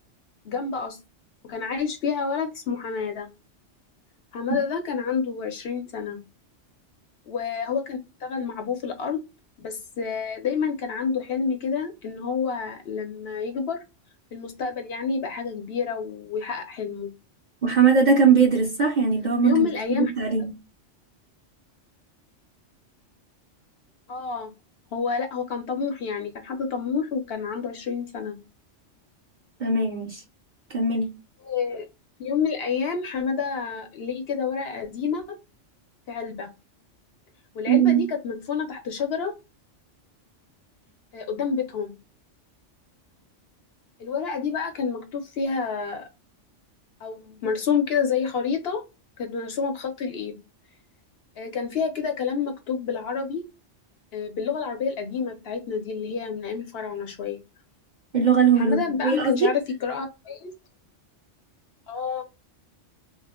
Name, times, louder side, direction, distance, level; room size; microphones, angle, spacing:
voice 1, 0.4-1.0 1.5-3.3 4.3-6.2 7.3-9.2 9.6-13.8 14.3-17.1 19.4-20.1 24.1-24.5 24.9-28.4 31.4-31.8 32.2-35.4 36.1-36.5 37.5-39.3 41.1-41.9 44.0-46.1 47.0-48.8 49.2-50.4 51.4-53.5 54.1-57.4 58.6-60.5 61.9-62.2, left 6 dB, 65° left, 0.8 m, -28 dB
voice 2, 17.6-19.6 19.9-20.5 29.6-30.2 30.7-31.1 37.7-38.0 58.1-59.5, right 6 dB, 50° right, 0.6 m, -20 dB
2.3 x 2.1 x 3.4 m
omnidirectional pair, 1.2 m